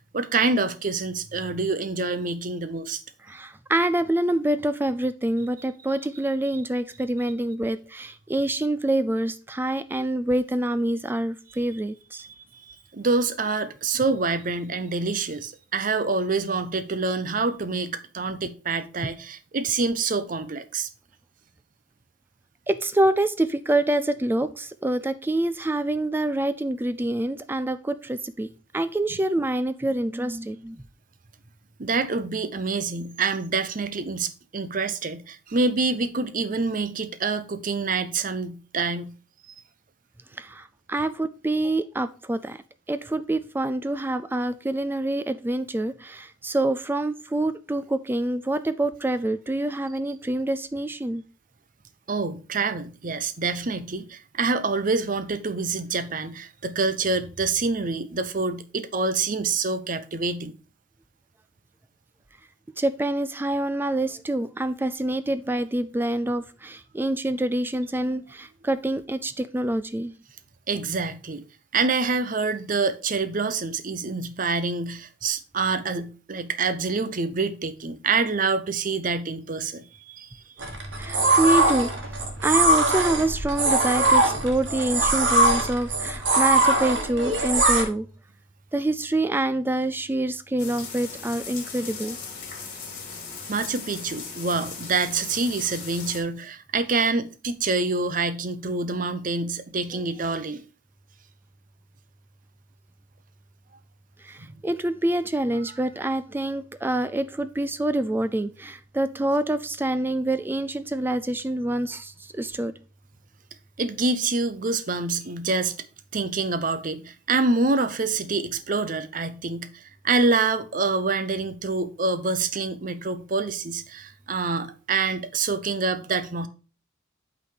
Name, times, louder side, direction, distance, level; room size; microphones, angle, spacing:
voice 1, 0.1-3.0 12.2-12.3 12.7-20.9 31.8-39.1 52.1-60.6 70.7-71.4 71.7-80.3 93.5-100.6 104.5-104.6 113.8-115.8 116.1-126.5, right 4 dB, 45° right, 0.7 m, -26 dB
voice 2, 3.3-12.2 22.7-30.8 40.4-42.6 42.9-51.2 62.8-70.1 80.9-88.1 88.7-92.2 104.2-112.7, right 1 dB, 10° right, 0.3 m, -26 dB
sound 1, 80.6-87.8, right 2 dB, 85° right, 1.9 m, -21 dB
sound 2, 90.6-96.2, left 5 dB, 45° left, 2.4 m, -38 dB
8.3 x 4.1 x 4.8 m
head